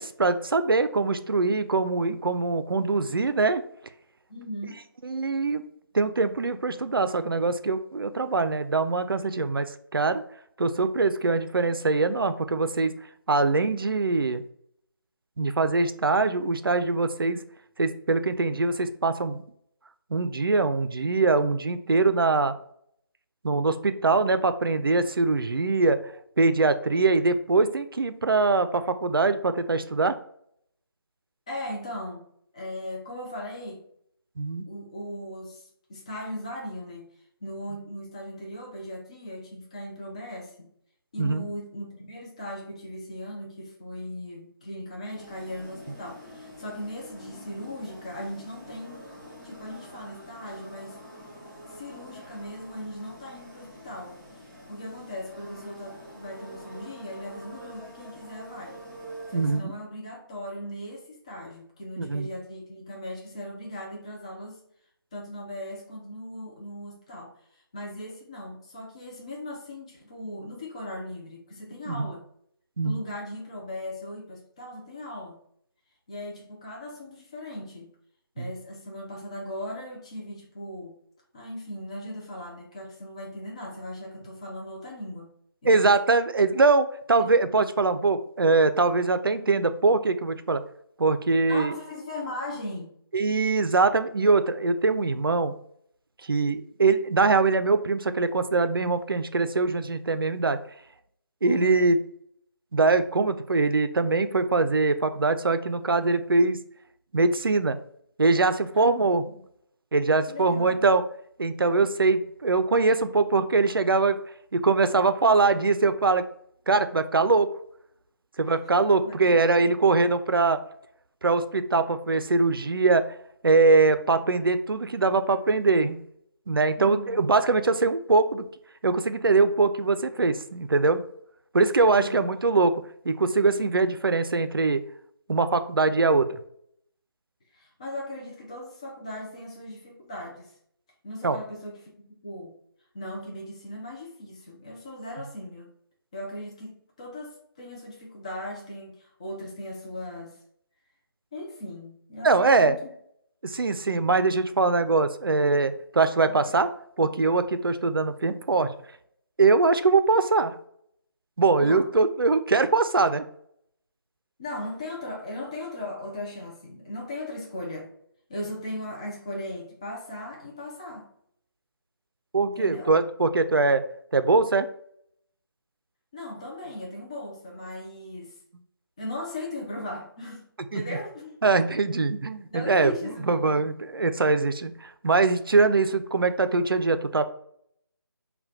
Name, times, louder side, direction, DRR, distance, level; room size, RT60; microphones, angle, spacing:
voice 1, 0.0-3.6 5.0-5.6 5.9-10.2 10.6-12.9 13.3-14.4 15.4-17.4 17.8-19.4 20.1-22.5 23.4-26.0 26.4-30.1 34.4-34.6 41.2-41.5 59.3-59.7 62.0-62.3 71.9-72.1 72.8-73.0 78.4-78.5 85.7-90.6 91.0-91.7 93.1-95.5 96.3-100.6 101.4-102.0 102.7-106.6 107.1-107.8 108.2-109.2 109.9-111.0 111.4-114.2 114.5-116.3 116.7-117.5 118.4-120.6 121.2-123.1 123.4-126.0 126.5-128.4 128.8-131.0 131.5-134.8 135.3-136.4 141.2-141.4 152.2-152.8 153.4-156.7 157.0-158.7 159.4-160.5 161.4-163.2 172.3-173.8 174.1-174.7 180.7-181.0 181.4-187.3, right 3 dB, 70° right, 10 dB, 0.4 m, -22 dB
voice 2, 4.3-4.8 31.5-32.2 32.5-33.8 34.7-37.1 37.4-40.7 41.1-49.1 49.4-51.0 51.6-54.2 54.7-58.8 59.3-64.6 65.1-72.2 72.8-75.4 76.1-77.9 78.4-81.0 81.3-85.3 85.6-85.9 87.2-87.6 91.5-92.9 101.4-102.0 108.7-109.4 110.3-110.9 118.4-118.5 119.0-119.8 126.8-127.2 132.0-132.2 137.5-140.6 141.0-142.6 142.9-145.7 146.1-150.4 151.3-152.9 156.2-156.6 161.6-161.9 164.4-167.9 168.3-171.1 172.5-173.0 176.1-178.4 179.0-181.4 182.5-183.7, left 1 dB, 15° left, -2 dB, 0.3 m, -38 dB
sound 1, 45.1-59.6, equal, 10° right, 1.0 m, -45 dB
5.5 x 2.2 x 2.7 m, 0.67 s
figure-of-eight pair, 155°, 12 cm